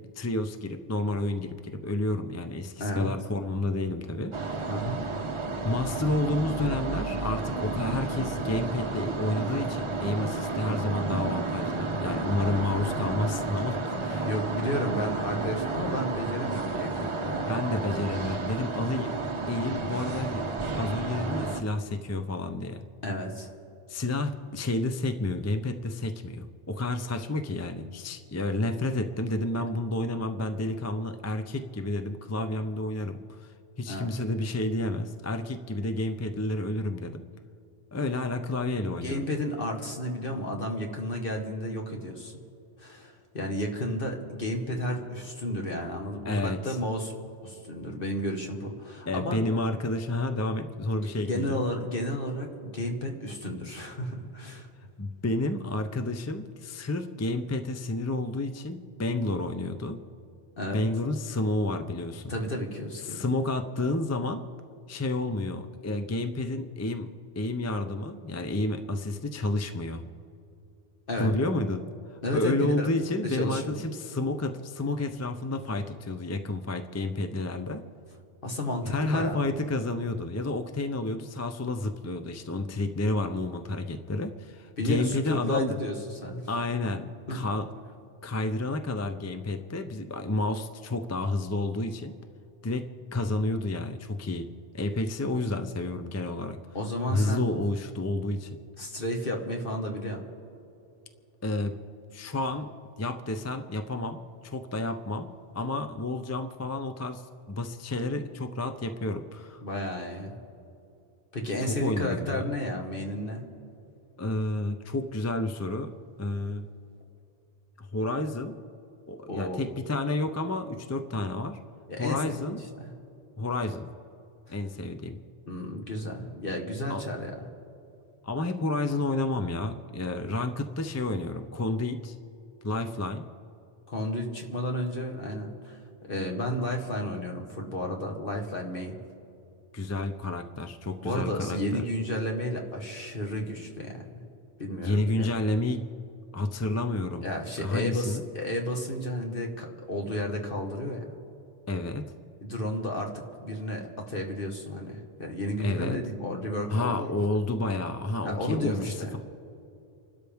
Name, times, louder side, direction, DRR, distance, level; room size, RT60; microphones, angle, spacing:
voice 1, 0.2-4.7 5.6-14.3 17.5-19.2 19.5-20.5 20.7-22.8 23.9-33.5 33.8-37.2 37.9-39.2 46.2-46.8 49.1-51.6 55.0-60.0 60.7-62.3 63.0-64.4 64.9-67.1 67.4-70.0 71.2-71.8 72.1-77.8 78.9-85.8 86.5-87.6 88.2-92.1 92.6-92.8 93.1-94.5 94.7-96.6 97.1-98.5 101.4-101.7 102.1-102.7 103.0-105.3 105.5-107.2 107.5-109.6 111.6-112.5 114.2-115.9 116.2-116.7 117.8-118.5 119.1-121.6 122.0-122.6 123.4-123.9 124.5-125.2 126.9-127.0 128.2-132.2 132.6-133.3 139.7-141.8 144.8-145.8 146.3-147.2 147.6-148.2 151.7-152.0 155.6-156.0 156.7-158.8, left 2 dB, 20° left, 7 dB, 0.5 m, -30 dB
voice 2, 2.8-3.1 4.7-5.0 14.3-17.5 23.0-23.5 33.9-34.1 38.9-42.3 42.8-47.1 47.4-49.4 50.9-54.7 60.6-60.8 62.3-63.2 71.1-71.3 72.2-72.9 73.2-73.8 78.4-79.4 84.8-86.5 87.3-87.4 96.7-97.5 98.8-100.2 109.6-110.4 111.3-113.5 119.3-119.8 121.9-122.9 125.5-127.5 133.9-135.8 136.0-139.0 141.0-144.2 144.6-145.3 147.2-151.1 152.4-157.1 158.2-159.1, left 1 dB, 55° left, 2 dB, 1.8 m, -32 dB
sound 1, 4.3-21.6, right 3 dB, 30° right, 0.8 m, -31 dB
30.0 x 12.5 x 3.5 m, 2.6 s
omnidirectional pair, 1.1 m